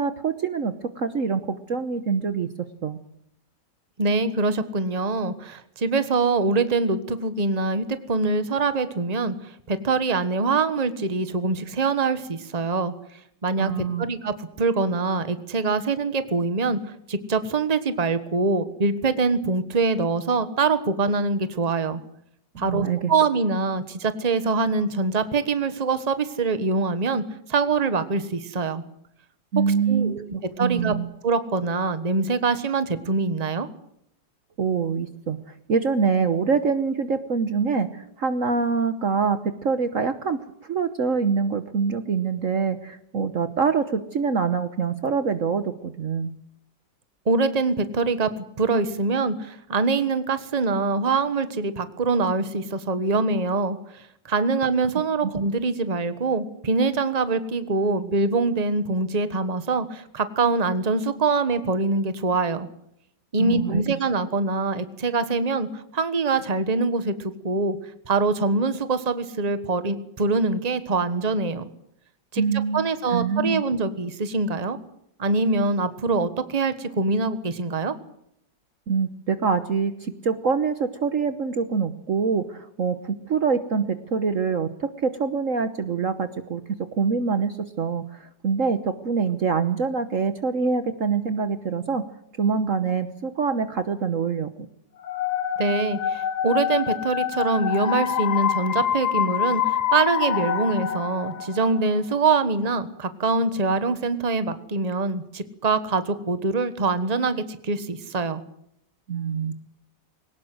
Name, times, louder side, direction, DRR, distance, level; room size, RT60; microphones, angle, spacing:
voice 1, 0.0-2.5 2.8-3.0 13.6-14.0 22.5-23.1 29.5-30.1 30.6-31.1 34.6-35.4 35.7-46.3 54.5-54.6 63.4-63.8 72.4-73.6 78.9-86.6 87.0-92.0 92.4-94.5 109.1-109.5, right 5 dB, 50° right, 10 dB, 1.4 m, -25 dB
voice 2, 4.0-9.3 9.7-12.9 13.4-16.8 17.1-22.0 22.6-27.2 27.5-28.8 29.7-30.2 30.6-30.9 31.2-33.7 47.3-62.7 63.3-67.8 68.0-71.7 72.3-72.4 72.7-74.8 75.2-77.9 95.6-108.4, right 3 dB, 25° right, 11 dB, 1.3 m, -24 dB
sound 1, 95.0-101.9, left 9 dB, 65° left, 1.8 m, -26 dB
21.5 x 18.5 x 7.8 m, 0.73 s
omnidirectional pair, 1.9 m